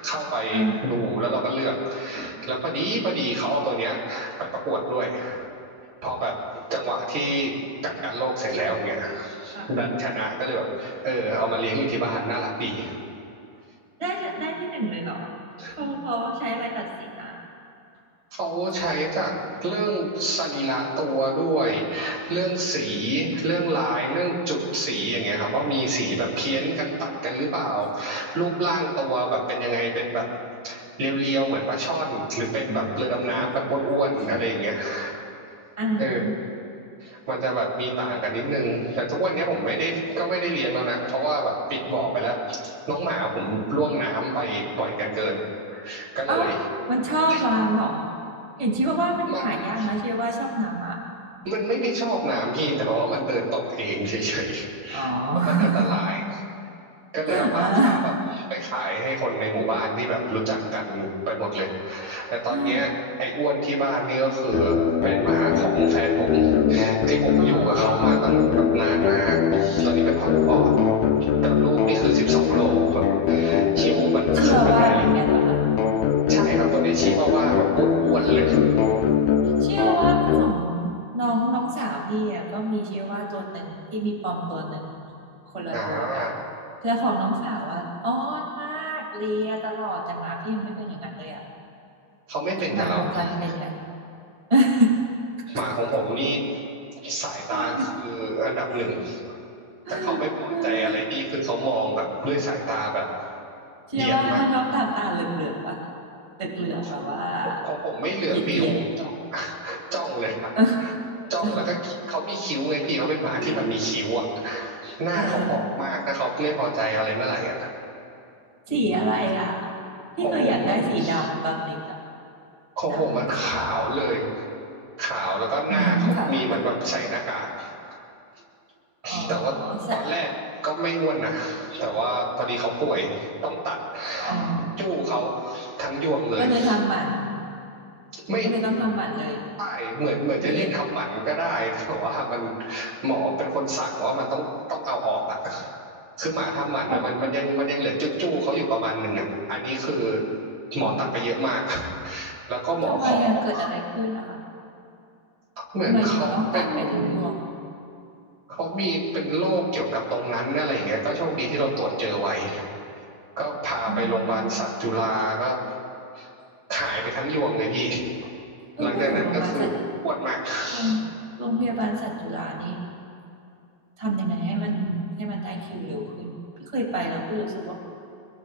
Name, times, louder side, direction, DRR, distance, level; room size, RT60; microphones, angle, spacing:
voice 1, 0.0-5.4 6.0-7.5 7.8-13.0 15.6-15.7 18.4-19.3 19.6-30.2 30.6-35.1 36.0-36.2 37.0-45.4 45.7-46.6 47.3-47.4 49.3-49.4 51.4-55.1 55.6-56.2 57.1-58.1 58.5-62.9 63.2-70.8 71.4-75.0 76.3-78.6 85.7-86.3 92.3-93.1 95.5-96.4 97.0-99.4 99.9-103.0 104.0-104.4 106.8-106.9 107.6-110.4 111.3-111.8 112.1-117.7 120.2-121.2 122.8-124.3 125.0-128.1 129.0-129.5 129.9-130.3 130.6-134.4 134.8-136.8 138.1-138.5 139.6-145.7 146.2-150.2 150.7-153.7 155.7-157.2 158.5-162.7 163.4-165.6 166.1-166.3 166.7-168.1 168.8-169.7 170.0-171.0, right 1 dB, 45° right, -5 dB, 4.6 m, -26 dB
voice 2, 0.5-1.0 9.5-9.7 14.0-15.3 15.7-17.3 32.7-33.0 33.3-33.7 35.8-36.3 46.3-46.5 46.9-48.0 48.6-51.0 54.9-56.0 57.3-58.0 62.5-62.8 67.4-68.2 74.3-75.6 78.0-78.5 79.6-85.0 85.5-86.3 86.8-91.4 92.7-93.7 94.5-95.0 97.5-97.9 99.8-100.2 100.5-101.0 103.9-105.8 106.4-107.6 108.3-108.8 110.5-110.8 111.4-111.6 113.4-113.7 115.1-115.6 118.7-119.7 120.2-122.0 122.9-123.9 125.7-126.6 129.0-130.0 134.2-134.7 136.4-137.3 138.4-139.5 140.4-140.7 146.9-147.0 150.8-151.1 152.8-154.4 155.8-157.4 163.9-164.6 168.8-169.7 170.7-171.0 171.4-172.8 174.0-176.3 176.6-177.7, right 1 dB, 15° right, -2 dB, 1.1 m, -26 dB
comin as you are (consolidated), 64.5-80.5, left 8 dB, 75° left, 2.3 m, -21 dB
26.0 x 22.0 x 2.5 m, 2.5 s
omnidirectional pair, 4.6 m